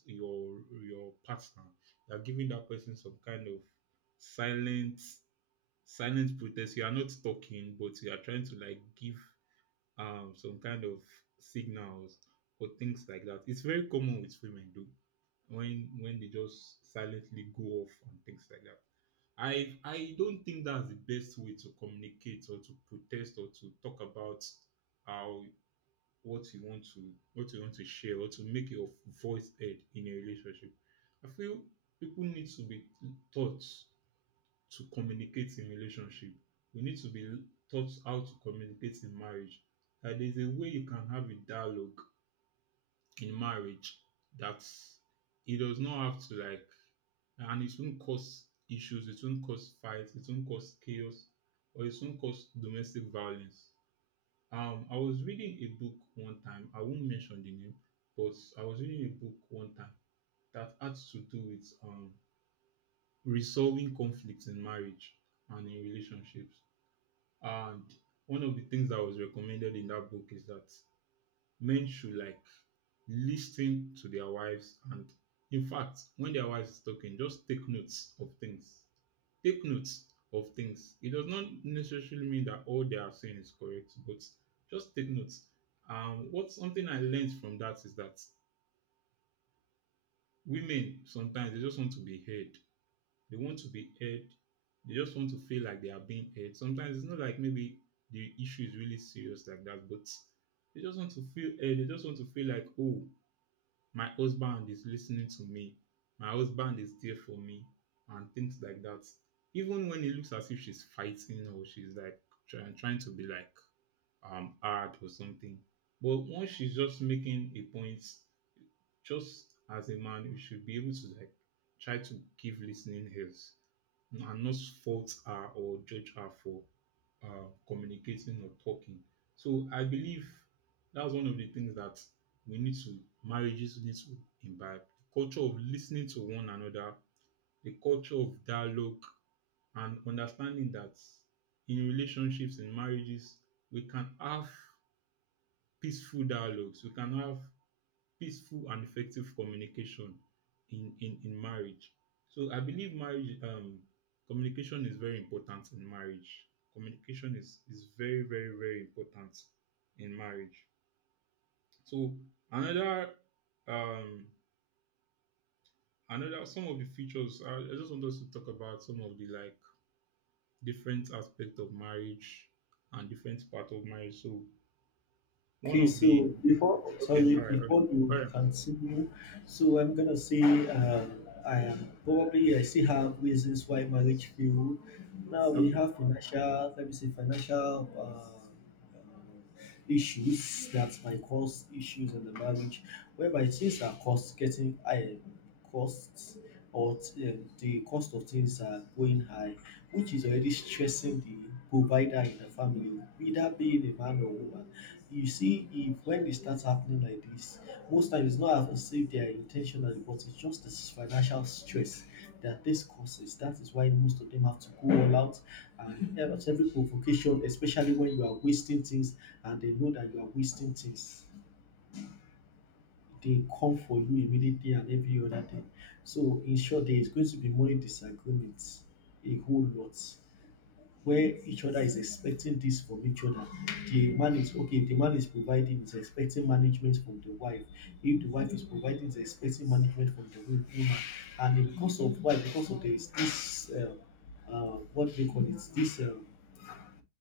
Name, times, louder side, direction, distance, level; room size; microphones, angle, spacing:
voice 1, 0.0-1.7 2.1-3.6 4.2-5.2 5.9-9.3 10.0-12.2 12.6-14.9 15.5-18.8 19.4-24.6 25.1-25.5 26.2-30.7 31.2-31.7 32.0-33.9 34.7-36.4 36.7-39.6 40.0-42.0 43.2-44.0 44.3-45.0 45.5-46.7 47.4-51.3 51.8-53.7 54.5-57.8 58.2-59.9 60.5-62.2 63.2-65.1 65.5-66.5 67.4-68.0 68.3-70.8 71.6-72.6 73.1-75.1 75.5-78.8 79.4-80.1 80.3-84.3 84.7-85.5 85.8-88.3 90.5-92.6 93.3-94.3 94.8-97.8 98.1-100.2 100.8-103.1 103.9-105.8 106.2-107.7 108.1-109.1 109.5-112.2 112.5-113.7 114.2-115.6 116.0-118.2 118.6-118.7 119.0-121.3 121.8-123.5 124.1-126.6 127.2-129.0 129.4-130.4 130.9-132.1 132.5-134.9 135.1-137.0 137.6-139.1 139.7-141.2 141.7-143.4 143.7-144.7 145.8-147.5 148.2-150.2 150.7-151.9 152.3-153.8 154.3-156.4 156.8-159.5 160.0-160.6 161.9-163.2 163.7-164.3 166.1-169.6 170.6-172.5 172.9-174.5 175.6-176.4 177.1-177.7 178.1-178.3 185.5-185.8, right 9 dB, 80° right, 2.3 m, -39 dB
voice 2, 175.6-188.6 188.9-195.4 195.7-221.4 221.9-222.1 223.2-228.8 229.2-230.1 231.0-244.0 244.4-247.0, left 4 dB, 75° left, 1.2 m, -31 dB
9.4 x 3.8 x 3.0 m
omnidirectional pair, 4.7 m